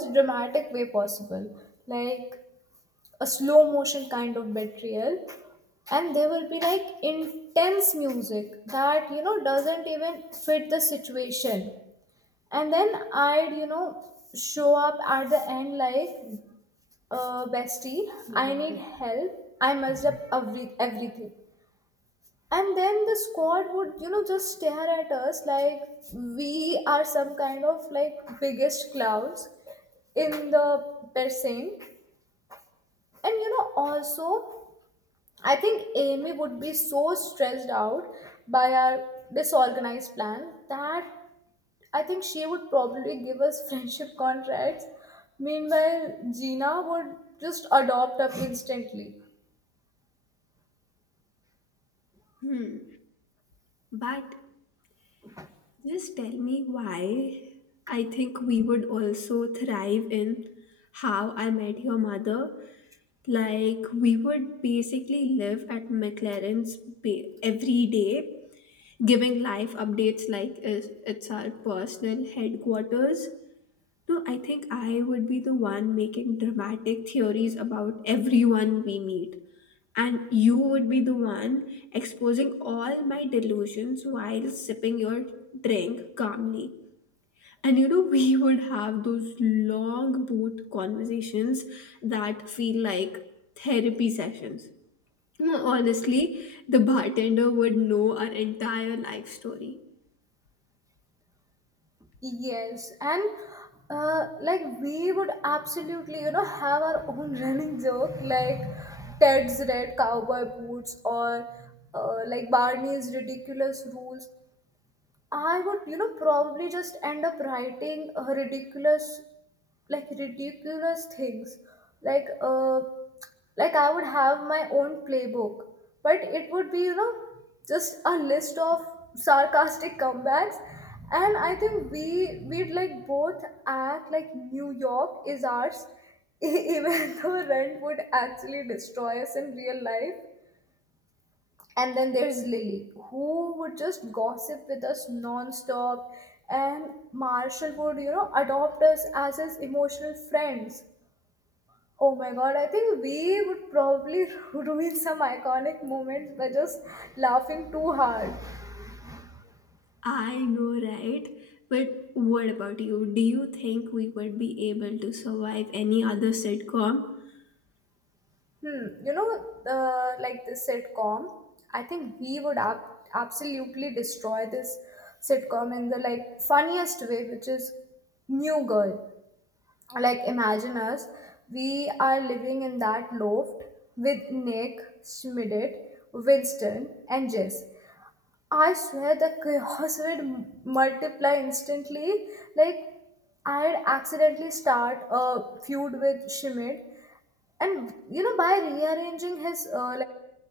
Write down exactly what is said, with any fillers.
dramatic way possible, like a slow motion kind of betrayal. And there will be like intense music that you know doesn't even fit the situation. And then I'd you know show up at the end like, uh, bestie, I need help, I messed up every- everything. And then the squad would you know just stare at us like we are some kind of like biggest clowns in the percent. And you know also I think Amy would be so stressed out by our disorganized plan that I think she would probably give us friendship contracts. Meanwhile, Gina would just adopt up instantly. But just tell me why I think we would also thrive in How I Met Your Mother. Like, we would basically live at McLaren's ba- every day, giving life updates like it's it's our personal headquarters. No, I think I would be the one making dramatic theories about everyone we meet. And you would be the one exposing all my delusions while sipping your drink calmly. And you know, we would have those long boot conversations that feel like therapy sessions. No, honestly, the bartender would know our entire life story. Yes, and uh, like we would absolutely, you know, have our own running joke like Ted's red cowboy boots or uh, like Barney's ridiculous rules. I would, you know, probably just end up writing a ridiculous, like ridiculous things. Like, uh, like I would have my own playbook, but it would be, you know, just a list of sarcastic comebacks. And I think we we'd like both act like New York is ours, even though rent would actually destroy us in real life. And then there's Lily, who would just gossip with us non-stop, and Marshall would, you know, adopt us as his emotional friends. Oh my god, I think we would probably ruin some iconic moments by just laughing too hard. I know, right? But what about you? Do you think we would be able to survive any other sitcom? Hmm, you know, uh, like this sitcom, I think we would ab- absolutely destroy this sitcom in the like funniest way, which is New Girl. Like imagine us, we are living in that loft with Nick, Schmidt, Winston, and Jess. I swear the chaos would m- multiply instantly. Like I'd accidentally start a feud with Schmidt, and you know by rearranging his uh, like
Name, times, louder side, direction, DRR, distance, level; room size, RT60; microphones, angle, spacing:
voice 1, 0.0-1.5 1.9-2.2 3.2-5.4 5.9-11.7 12.5-13.9 14.3-16.4 17.1-21.3 22.5-25.8 26.1-29.8 30.2-30.9 31.1-31.9 33.2-34.5 35.4-41.1 41.9-44.8 45.1-47.1 47.4-49.1 55.2-55.5 102.2-114.2 115.3-119.2 119.9-121.5 122.0-122.9 123.6-125.5 126.0-127.2 127.7-128.9 129.2-135.8 136.4-140.1 141.8-150.8 152.0-159.3 168.6-171.3 171.7-172.8 173.1-176.2 176.5-177.7 178.3-179.0 179.9-183.5 184.0-185.8 186.1-187.6 188.0-188.1 188.5-192.8 193.4-196.8 197.6-200.0, left 1 dB, ahead, 7 dB, 1.8 m, -27 dB
voice 2, 52.4-52.8 53.9-54.3 55.8-57.5 57.9-60.5 60.9-62.5 63.3-66.7 67.0-68.3 69.0-73.3 74.1-79.3 80.0-85.3 85.6-86.7 87.6-93.2 93.6-94.6 95.4-99.7 160.0-161.3 161.7-167.1, left 5 dB, 70° left, 9 dB, 2.2 m, -26 dB
26.0 x 25.0 x 8.5 m, 0.76 s
omnidirectional pair, 1.8 m